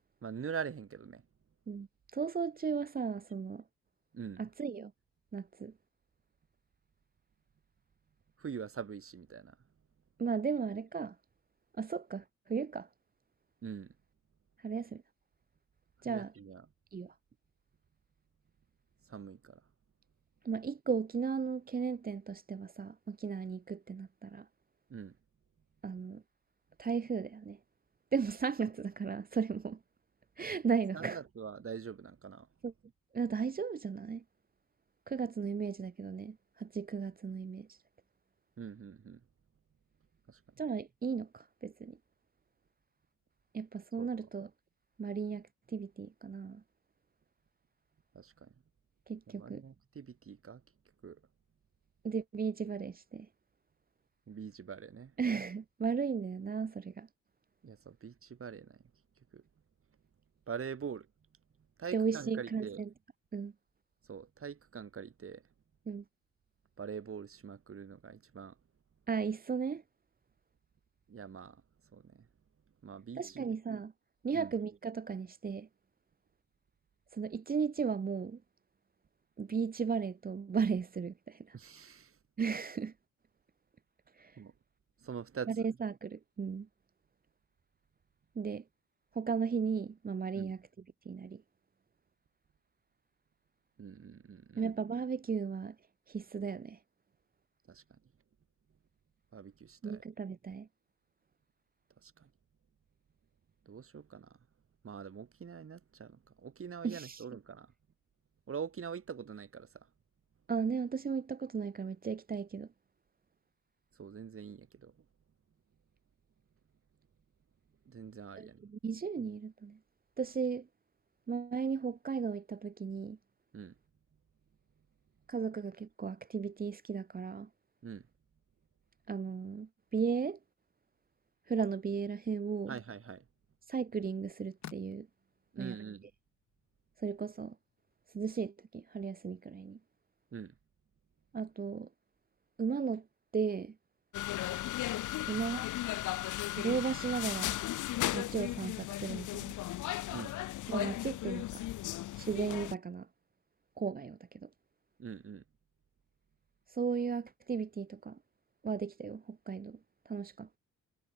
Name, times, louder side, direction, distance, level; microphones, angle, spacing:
voice 1, 0.2-1.2 4.1-4.5 8.4-9.6 13.6-13.9 16.0-16.6 19.1-19.6 24.9-25.1 30.9-32.5 38.6-39.2 40.3-40.4 44.0-44.1 48.1-48.5 49.4-50.6 51.0-51.2 54.3-55.1 57.6-58.8 59.3-59.4 60.5-61.1 61.8-62.8 64.1-65.4 66.8-68.5 71.1-71.6 71.9-72.3 72.8-73.5 74.3-74.5 81.5-82.2 84.4-84.5 85.0-85.5 90.3-90.5 93.8-94.6 97.7-97.8 99.3-100.0 102.0-102.3 103.7-104.3 104.8-107.7 108.5-109.9 114.0-114.9 117.9-118.6 123.5-123.7 127.8-128.0 132.7-133.2 135.5-136.0 140.3-140.5 150.1-150.3 155.0-155.4, right 7 dB, 45° right, 6.5 m, -44 dB
voice 2, 1.7-3.6 4.4-4.9 5.3-5.7 10.2-11.2 11.8-12.9 14.6-15.0 16.0-16.3 16.9-17.1 20.4-24.5 25.8-26.2 26.8-27.6 28.1-29.8 30.4-31.2 32.6-32.7 33.1-34.2 35.1-37.8 40.6-42.0 43.5-44.5 45.0-46.6 49.1-49.6 52.0-53.3 55.2-57.1 61.9-62.9 63.3-63.5 65.9-66.0 69.1-69.8 73.1-73.9 74.2-75.7 77.1-78.4 79.4-81.6 82.4-82.9 84.1-84.4 85.5-86.7 88.4-88.6 89.1-90.6 91.0-91.4 94.6-95.8 96.1-96.8 99.8-100.7 106.8-107.3 110.5-112.7 118.4-119.8 120.2-120.7 121.3-123.2 125.3-127.5 129.1-130.4 131.5-132.8 133.7-135.1 135.6-135.8 137.0-137.6 138.1-139.8 141.3-141.9 142.6-143.0 143.3-143.7 145.3-145.7 146.6-147.6 148.1-149.5 150.7-151.6 152.1-153.1 153.8-154.5 156.7-158.2 158.6-159.8 160.0-160.5, right 6 dB, 30° right, 1.0 m, -35 dB
sound 1, 131.8-138.0, left 9 dB, 65° left, 7.9 m, -58 dB
sound 2, 144.1-152.7, left 14 dB, 80° left, 2.0 m, -36 dB
cardioid pair, 90°, 30 cm